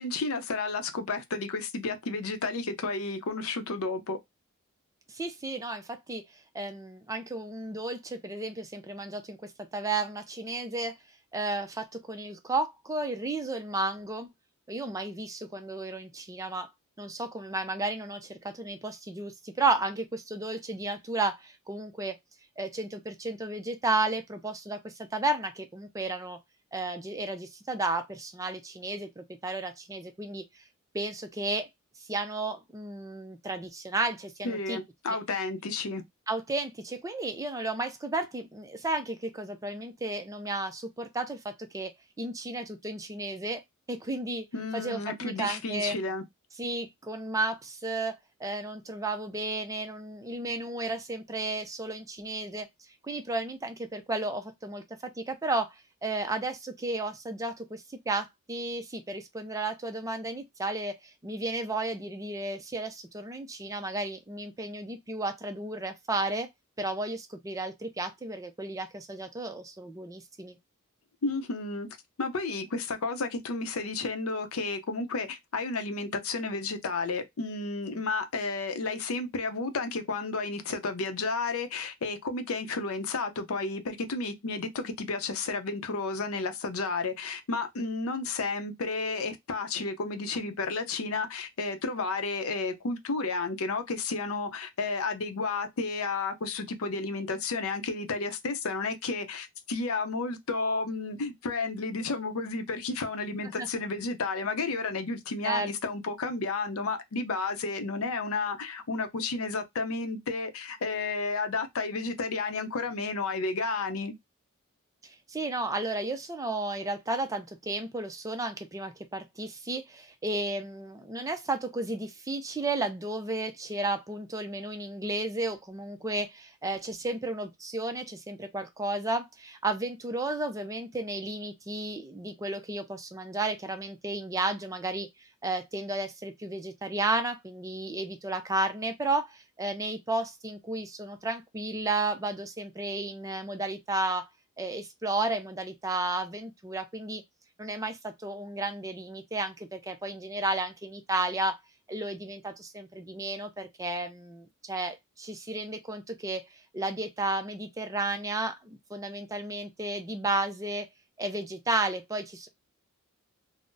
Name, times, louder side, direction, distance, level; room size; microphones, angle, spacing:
voice 1, 0.0-4.2 34.4-36.0 44.5-46.2 71.2-71.9 72.2-114.1, left 3 dB, 75° left, 0.6 m, -32 dB
voice 2, 5.1-6.2 6.5-10.9 11.3-14.3 14.7-16.7 17.0-22.1 22.6-26.4 26.7-30.4 30.9-31.7 32.0-34.8 36.3-41.9 42.2-43.6 43.9-44.5 44.7-46.0 46.6-48.1 48.4-52.7 53.0-66.5 66.8-70.6 103.4-103.7 105.4-105.7 115.0-144.3 144.6-147.2 147.6-151.6 151.9-160.9 161.2-162.5, right 2 dB, 15° right, 0.4 m, -33 dB
3.6 x 2.0 x 2.5 m
head